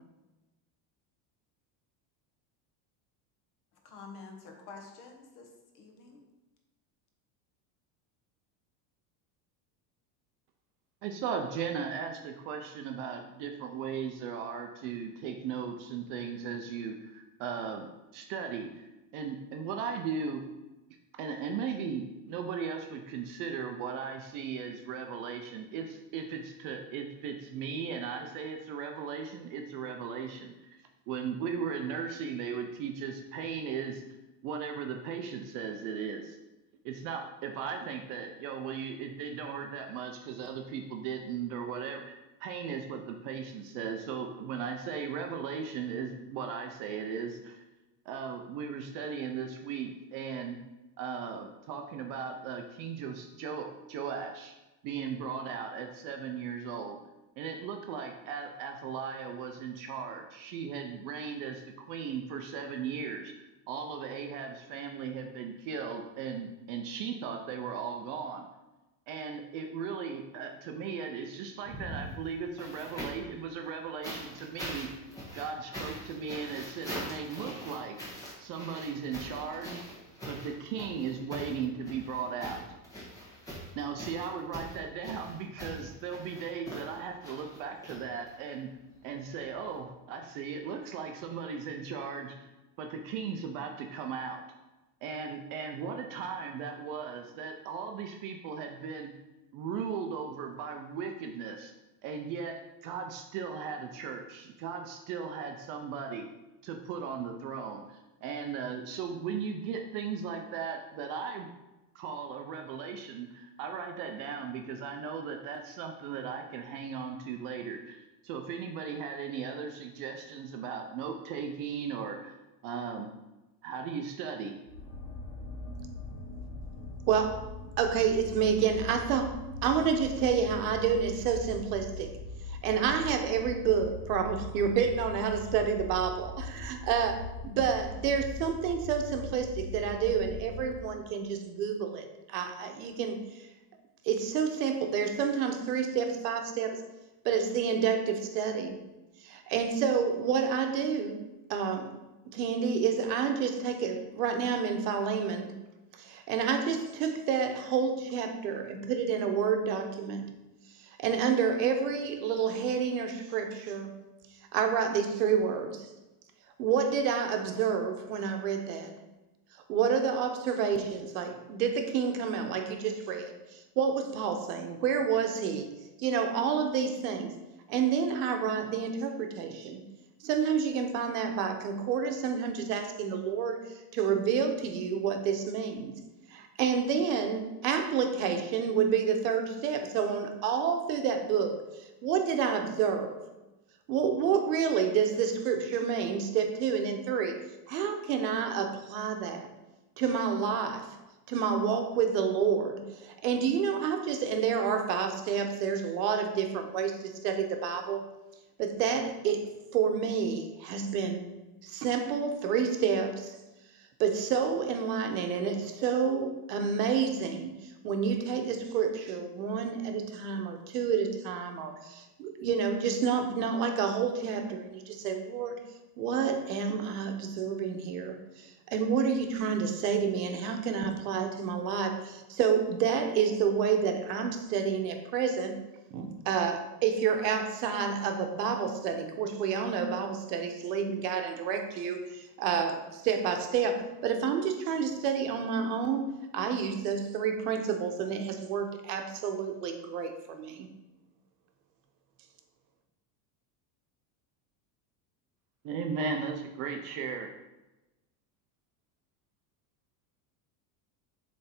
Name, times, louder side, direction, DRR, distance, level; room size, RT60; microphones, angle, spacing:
voice 1, 3.8-5.5 5.7-6.2, left 4 dB, 40° left, 2 dB, 1.1 m, -48 dB
voice 2, 11.0-18.8 19.1-20.5 21.2-30.5 31.1-34.0 34.4-36.4 36.8-47.6 48.1-50.6 51.0-54.5 54.8-57.0 57.4-68.5 69.1-74.9 75.3-78.0 78.4-79.8 80.3-82.6 83.8-88.7 89.0-92.5 92.8-94.4 95.0-99.1 99.5-101.7 102.0-106.2 106.6-111.5 111.9-122.4 122.6-123.1 123.6-124.6 255.6-257.3, right 6 dB, 45° right, 4 dB, 0.5 m, -37 dB
sound 1, 71.6-73.3 74.0-88.5 89.7-89.8, equal, 5° left, 1.4 m, -43 dB
sound 2, 124.7-140.9, left 3 dB, 75° left, 2.3 m, -41 dB
voice 3, 127.1-127.5 127.8-132.1 132.5-143.4 144.0-146.8 147.2-148.8 149.2-151.2 151.5-152.0 152.3-155.6 155.9-160.3 161.0-163.9 164.5-165.9 166.6-168.9 169.7-175.7 176.0-177.4 177.7-179.9 180.2-183.6 183.9-186.0 186.3-191.6 192.0-193.2 193.9-197.4 197.7-199.5 200.0-201.0 201.3-208.0 208.6-211.3 211.6-213.3 214.0-217.6 217.8-225.6 226.0-235.6 235.9-250.7, right 7 dB, 80° right, 6 dB, 1.0 m, -29 dB
7.3 x 3.4 x 4.3 m, 1.0 s
cardioid pair, 160°, 48 cm